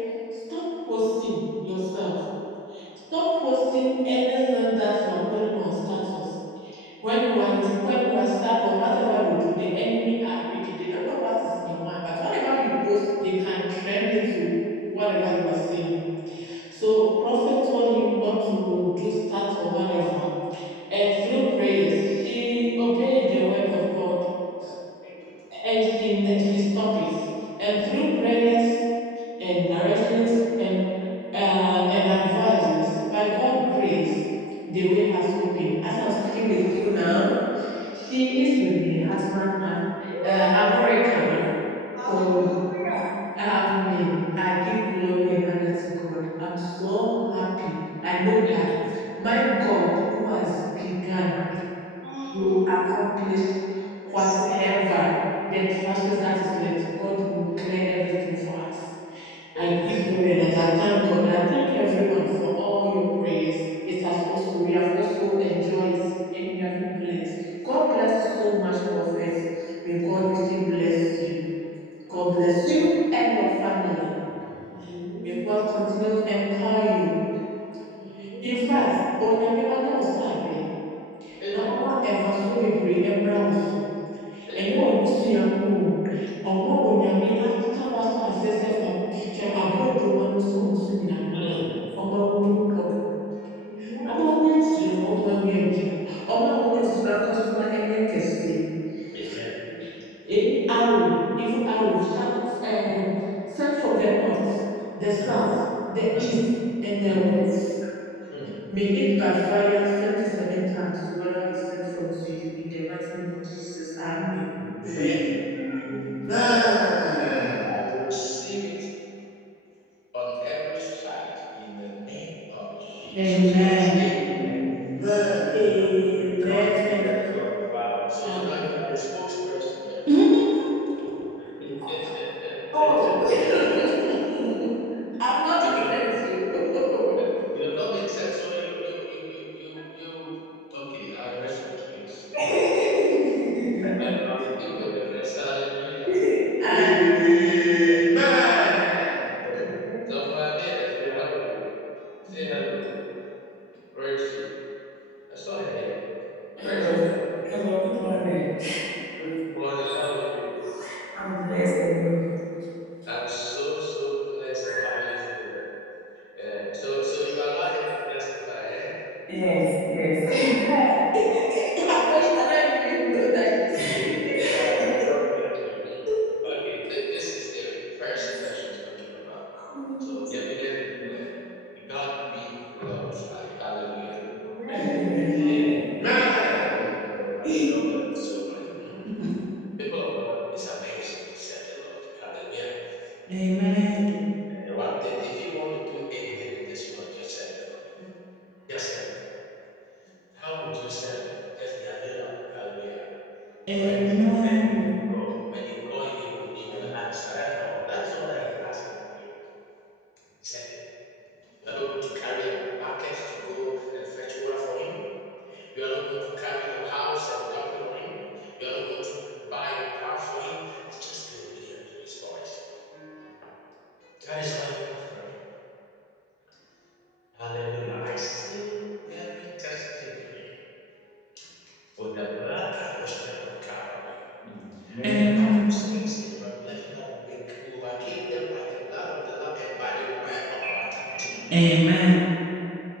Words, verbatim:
Stop posting yourself. Stop posting anything that you are putting on status. When you are when you are sad or whatever you do, the enemy are reading. They don't know what is in your mind. But whatever you post, they can trend it to whatever you are saying. So prophet told him not to do stats or whatever. And through prayers, she obeyed the word of God and she she stopped it. And through prayers and directions and uh, and advices, by God's grace, the way has opened. As I'm speaking with you now, she is with her husband at uh, America. So Amen. I give glory and honor to God. I'm so happy. I know that my God, who has begun, will accomplish whatever the trashes that is left. God will clear everything for us. I give glory and I thank God. I thank everyone for all your prayers. It has also, we have also enjoyed it and we have been blessed. God bless you so much, Prophet. May God richly bless you. God bless you and your family. May God continue to empower you. In fact, Onyame bɛda wo sɛ abɛ, na ɔma ɛmfasoɔ bebree mmra wo so. Ɛnyɛ w'abusua ho o. Ɔma Onyame akeka w'asase sɛ fa twitwa abɔdoma no so ɔmo so nyinaa. Ɔma wo nim hɔ. Ɔma wo nkyerɛ mu, ɔma wo adwene. Ɔma wo nsuo akɔsoma ɛnyɛ kɛse. Any arrow, evil arrow, shot, um, sent from the north, the south, the east, and the west. May it backfire seventy-seven times to whatever is sent from to you in the mighty name of Jesus. Amen. Amen. I receive it on every side in the name of Jesus Christ. Amen. Amen. Amen. God And bless you. Wow. So you now you are the spokesperson here. oh, I've not been sent to. You have not been sent, so you you you you you you okay, I rest my case. I, I will give you the rest. Hallelujah. Amen. So for my man, say hello. Say hello. Where is she? I saw her here. Where is Hello. she now? Hello. Good morning. Good morning. How are you? I'm blessed and you. I'm so so blessed and highly favored. Uh, so so you allowed her to testify, eh? Yes. Yes. Hey, Apollo, I don't even know that she's here. Wow, God bless you. Okay, th- this is the person that she's talking about. So Yamiyen Dule, God be glorified. Hallelujah. Amen. Amen. God bless you so much. People of God, it's amazing, said the Lord. Hallelujah. Amen. And one thing, if you want to do anything in this world, just serve the Lord. Just serve the Lord. How would you serve him? Just be available. Hallelujah. Right? When you Amen. call, when you call, he will he will answer. That's all. That is all that he's asking of you. Serve him. You are not going to carry a bucket to go and fetch water for him. You are not going to carry your house and dump it on him. You are not going to buy a car for him. Just be obedient to his voice. That is all you ask from him. Hallelujah. I seal every testimony with the blood that was shed on Calvary. The Bible Amen. says in Revelation that we overcame them by the blood of the Lamb and by the word of our testimony. Amen.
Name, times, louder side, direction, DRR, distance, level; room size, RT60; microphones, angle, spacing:
voice 1, 0.3-2.2 2.7-2.8 3.1-6.3 6.6-14.5 14.8-16.0 16.3-24.2 24.6-24.7 25.5-27.3 27.6-28.8 29.4-30.8 31.3-34.2 34.7-37.3 37.7-41.4 42.1-42.5 42.8-42.9 43.4-48.7 49.2-51.6 52.3-53.8 54.1-55.1 55.4-58.8 59.1-66.0 66.3-71.4 72.1-74.2 75.2-77.3 78.4-78.9 79.2-80.6 81.2-83.8 84.3-91.5 92.0-93.1 93.8-98.7 98.9-99.3 100.3-102.3 102.6-103.2 103.5-104.6 104.9-105.5 105.8-106.4 106.8-107.7 108.7-114.4 125.5-127.1 128.2-128.7 132.7-137.2 142.3-143.9 146.1-147.9 148.5-148.8 152.2-152.5 170.7-174.7 176.1-176.2 179.7-180.1 180.9-181.0 185.3-185.8 187.4-187.7 193.4-193.5 193.8-194.3, equal, 65° right, -12 dB, 1.1 m, -23 dB
voice 2, 24.6-25.4 48.4-48.7 59.5-60.0 78.7-78.8 81.4-81.7 84.5-84.8 91.3-91.9 96.7-97.0 99.1-99.5 105.1-105.4 106.1-106.3 107.0-107.2 108.3-108.5 114.6-115.3 115.8-116.8 117.6-118.9 120.1-124.6 126.2-130.0 131.4-133.1 133.7-134.0 135.6-135.9 137.5-140.3 140.7-142.2 143.8-146.1 146.9-147.2 147.8-148.0 149.4-149.7 150.1-151.6 152.2-153.0 153.9-154.5 155.3-156.0 156.6-157.3 158.1-158.2 159.2-160.5 163.1-165.6 166.4-168.9 170.3-170.4 171.8-172.2 174.5-176.1 176.4-179.5 180.0-181.3 181.8-184.2 185.5-185.7 186.4-189.0 189.8-192.7 194.5-197.8 198.7-199.1 200.3-203.0 203.7-209.3 210.4-210.6 211.6-215.0 215.5-222.6 224.2-225.4 227.3-228.8 229.1-230.6 232.0-234.1 234.8-241.6, equal, 65° left, -8 dB, 0.7 m, -32 dB
voice 3, 36.5-37.3 40.1-41.6 41.9-43.1 52.0-52.8 54.0-54.8 59.9-60.3 72.1-72.9 74.5-75.6 77.9-78.9 93.6-94.5 106.2-106.3 115.6-116.0 124.1-125.1 149.6-150.2 182.8-183.0 184.1-186.1 188.6-189.4 240.6-240.8 241.1-241.4, equal, 80° right, -6 dB, 0.6 m, -32 dB
voice 4, 114.8-117.7 124.2-125.7 142.1-142.2 146.7-149.4 152.0-152.1 181.2-181.3 184.7-186.8 188.9-189.0 206.7-206.8 222.9-223.3 234.4-235.3 242.1-242.2, equal, 35° left, -11 dB, 1.0 m, -24 dB
voice 5, 123.1-124.0 130.1-130.7 131.0-131.1 189.0-189.4 193.3-194.1 203.7-204.8 235.0-235.7 241.5-242.2, equal, 45° right, -6 dB, 0.4 m, -20 dB
voice 6, 156.6-157.1 157.5-159.0 159.8-159.9 160.6-162.2 164.6-164.8 169.3-170.7 173.7-174.0 174.4-174.8 179.5-179.7 184.7-185.4, equal, 20° left, -14 dB, 1.2 m, -25 dB
3.1 x 2.4 x 2.4 m, 2.8 s
head